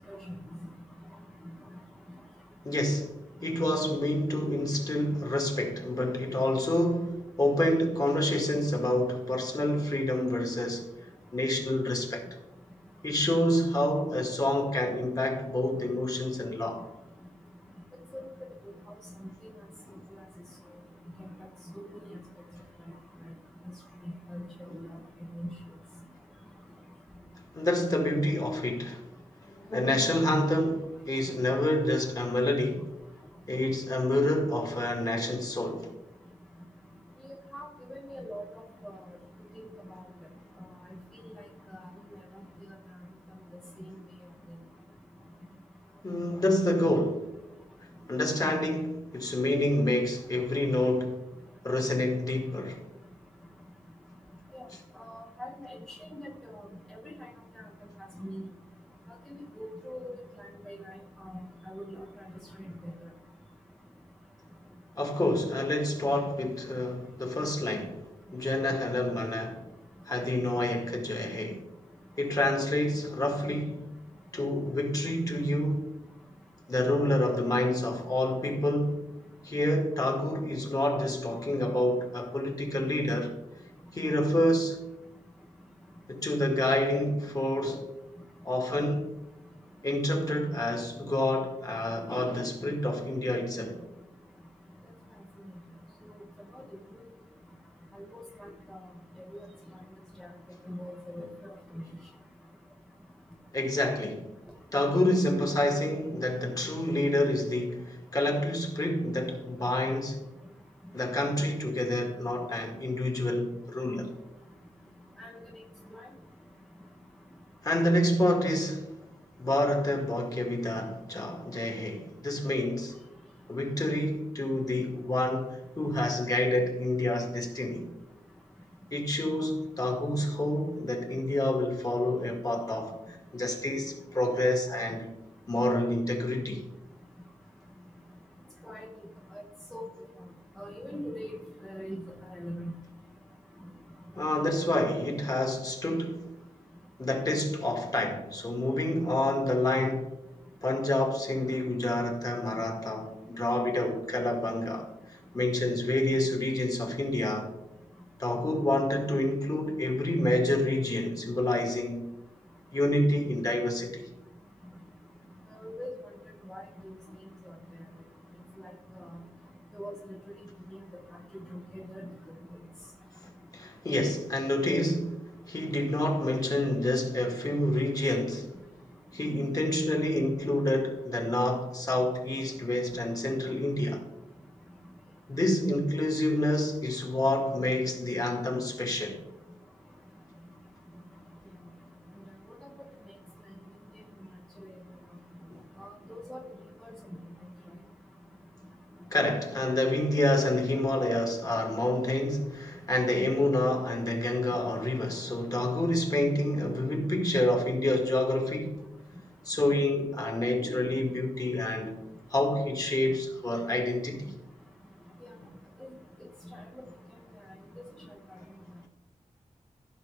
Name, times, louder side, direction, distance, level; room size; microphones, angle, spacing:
voice 1, 2.6-3.1 3.4-10.9 11.3-12.3 13.0-16.9 19.9-20.0 24.7-24.8 27.5-29.0 29.4-32.9 33.5-35.9 46.0-47.3 48.1-51.2 51.6-52.8 54.7-54.8 65.0-68.0 68.3-69.6 70.1-71.6 72.2-73.8 74.3-75.9 76.7-79.0 79.4-83.3 83.9-84.9 86.1-87.9 88.4-89.1 89.8-93.8 101.2-101.3 103.5-104.3 104.7-110.2 110.9-114.1 117.6-119.0 119.4-123.0 123.5-127.9 128.9-135.1 135.5-136.6 144.2-146.2 147.0-150.1 150.6-157.5 158.2-162.1 162.7-164.1 173.5-175.2 175.5-178.5 179.1-184.0 185.3-189.2 195.5-195.6 199.1-208.7 209.5-211.9 212.3-214.4, left 1 dB, 30° left, 1.8 m, -28 dB
voice 2, 37.5-38.4 38.8-38.9 39.6-40.0 54.5-54.6 55.0-56.5 56.9-57.3 58.2-58.4 59.3-60.8 61.3-61.4 61.7-62.0 62.8-62.9 96.5-96.6 98.1-98.5 100.7-101.3 101.7-101.8 115.2-115.3 115.9-116.0 138.6-138.9 139.7-139.8 140.6-141.4 141.6-142.0 142.3-142.7 165.6-165.9 166.5-166.9 169.8-170.0 171.5-172.1 195.8-196.4 196.8-196.9 215.8-215.9, equal, 5° left, 0.9 m, -41 dB
15.0 x 6.2 x 3.3 m
wide cardioid pair, 150°, 13 cm